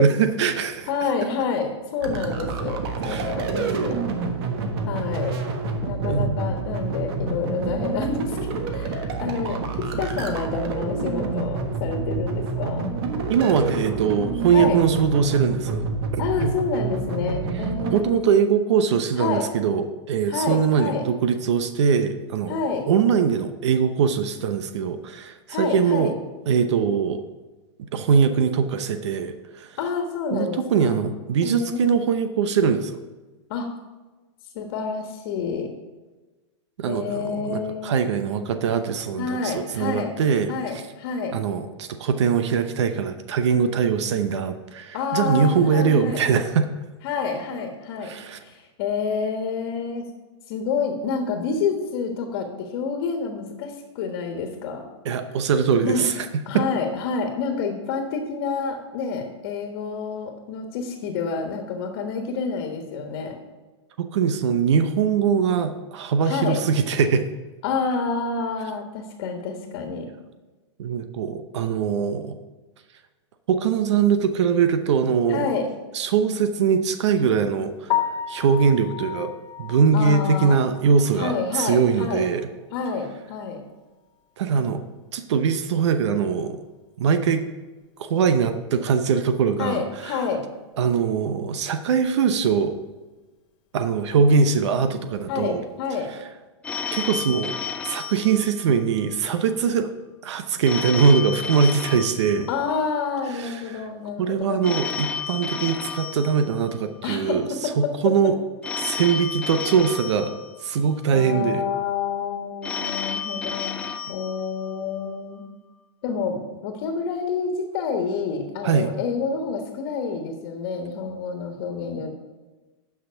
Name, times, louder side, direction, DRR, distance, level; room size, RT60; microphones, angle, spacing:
voice 1, 0.0-0.9 3.0-4.0 6.0-6.4 13.3-15.8 16.1-16.5 17.9-22.6 22.9-26.1 26.5-27.2 27.9-29.7 30.3-33.0 36.8-40.5 41.3-46.7 48.0-48.4 55.0-56.1 56.5-56.6 64.0-67.2 70.8-72.4 73.5-75.5 75.9-77.9 78.3-82.4 84.4-84.8 85.1-86.6 87.0-87.4 88.0-90.2 90.8-92.8 93.7-95.6 96.9-97.5 97.8-99.9 100.2-102.5 103.3-103.8 104.2-107.4 107.8-108.3 108.8-110.3 110.6-111.6 118.6-118.9, right 6 dB, 75° right, 9 dB, 0.8 m, -22 dB
voice 2, 0.9-4.1 4.8-5.4 5.8-8.4 8.7-12.9 14.5-14.8 16.2-18.3 19.2-19.5 20.3-21.0 22.5-22.9 25.5-26.1 29.8-31.0 31.4-32.0 33.5-33.7 34.5-35.7 36.9-38.0 39.2-40.1 40.5-41.4 44.9-46.2 47.0-48.1 48.4-50.0 50.5-54.8 55.8-56.0 56.5-63.4 66.2-66.6 67.6-70.1 75.3-75.7 79.9-80.6 81.2-82.2 82.7-83.6 89.6-90.4 95.3-96.1 102.5-104.6 107.0-108.3 111.1-113.8 114.1-115.4 116.0-122.1, left 5 dB, 55° left, 4 dB, 1.4 m, -28 dB
sound 1, 2.0-18.0, right 4 dB, 60° right, 1.4 m, -28 dB
Piano, 77.9-81.9 82.2-82.3 82.8-82.9 83.3-83.4 86.5-86.6 95.0-95.3, left 10 dB, 30° left, 1.0 m, -32 dB
Telephone, 96.6-99.1 100.6-103.1 104.6-107.1 108.6-111.1 112.6-115.1, left 6 dB, 10° left, 0.4 m, -32 dB
9.5 x 5.9 x 5.7 m, 1.2 s
supercardioid pair, 145°, 15 cm